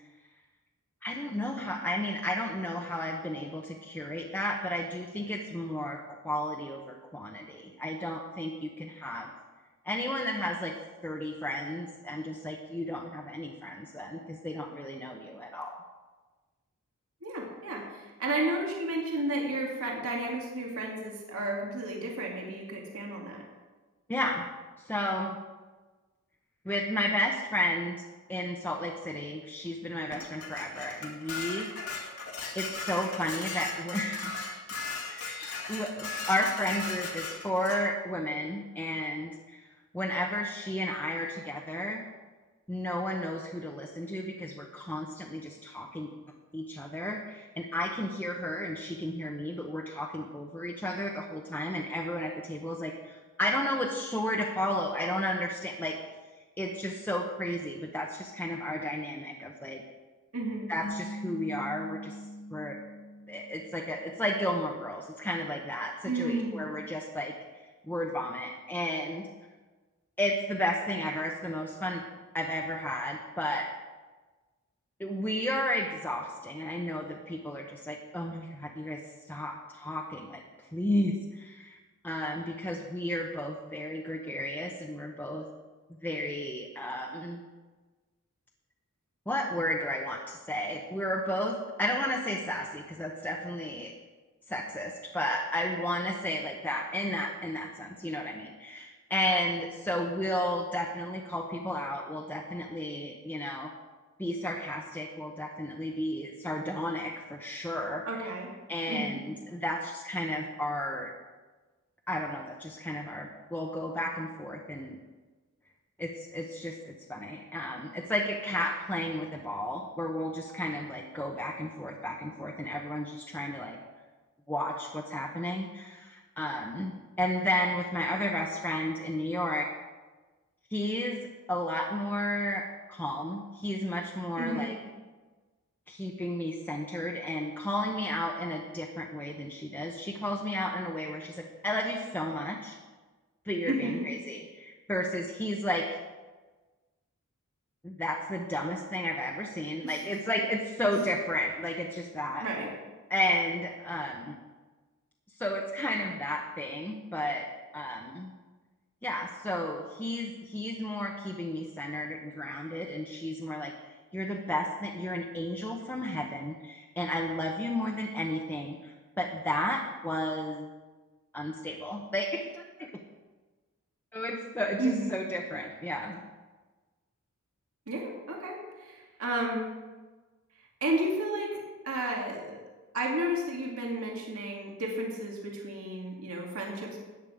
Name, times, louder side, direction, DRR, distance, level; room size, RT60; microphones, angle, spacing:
voice 1, 1.0-9.3 9.8-10.7 11.0-15.8 24.1-24.5 24.9-25.4 26.6-31.7 32.5-34.3 35.1-39.7 39.9-42.0 42.7-46.1 46.5-56.0 56.6-59.8 60.7-62.1 62.5-62.8 63.3-67.3 67.8-69.3 70.2-72.0 72.3-73.7 75.0-79.0 79.3-80.4 80.7-81.8 82.0-85.5 86.0-87.4 89.3-93.9 94.5-103.7 104.2-108.3 108.7-111.1 112.1-115.0 116.0-123.8 124.5-129.7 130.7-134.7 135.9-142.8 143.4-145.9 147.8-152.5 153.1-154.4 155.4-157.5 157.7-158.3 159.0-170.7 171.3-172.9 174.1-176.2, left 1 dB, 10° left, -1 dB, 1.0 m, -33 dB
voice 2, 17.2-23.4 60.3-60.7 66.0-66.6 108.0-108.5 108.9-109.2 134.4-134.7 143.6-144.1 149.8-150.0 152.4-152.7 174.8-175.2 177.9-179.7 180.8-182.6 182.9-187.0, right 1 dB, 70° right, -1 dB, 2.4 m, -32 dB
Dishes pots and pans, 30.1-37.8, left 4 dB, 75° left, 2.3 m, -37 dB
sound 1, 60.8-64.2, left 1 dB, 35° left, 0.7 m, -42 dB
14.0 x 9.7 x 5.0 m, 1.3 s
head